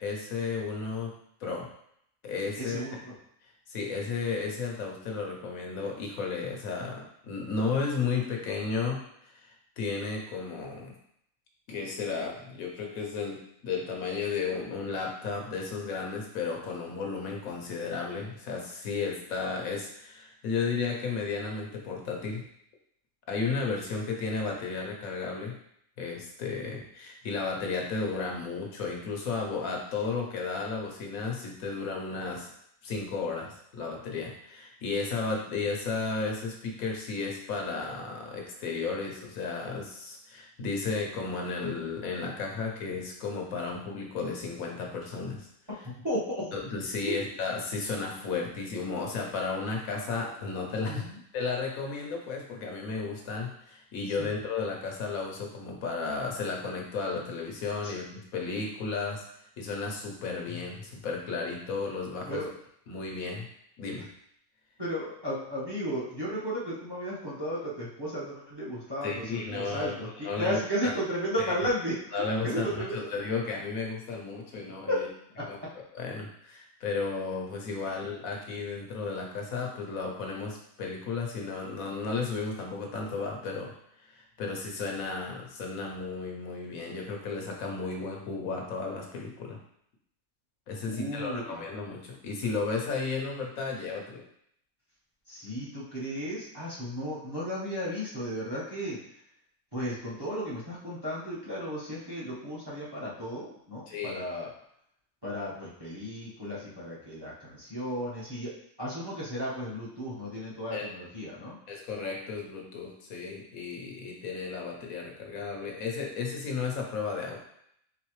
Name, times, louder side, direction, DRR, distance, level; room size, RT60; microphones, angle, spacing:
voice 1, 0.0-1.1 1.4-1.7 2.2-2.9 3.7-10.9 11.7-22.4 23.3-25.5 26.0-32.5 32.8-45.5 46.5-51.1 51.3-59.2 59.6-62.5 62.9-63.5 63.8-64.1 69.0-69.9 70.2-70.9 71.4-71.5 72.1-72.7 73.1-75.1 75.5-75.6 75.9-83.7 84.0-89.6 90.7-94.2 103.9-104.2 110.7-110.9 111.7-117.4, left 4 dB, 75° left, 1 dB, 1.2 m, -33 dB
voice 2, 2.6-3.1 46.0-46.5 47.0-47.1 50.8-51.2 54.2-54.3 57.8-58.0 62.3-62.5 64.8-70.1 70.4-73.1 74.9-75.0 75.4-75.5 77.9-78.0 90.9-91.6 95.3-99.0 99.7-104.5 105.2-111.6, equal, 20° right, -7 dB, 1.0 m, -34 dB
4.0 x 3.9 x 3.1 m, 0.71 s
omnidirectional pair, 1.5 m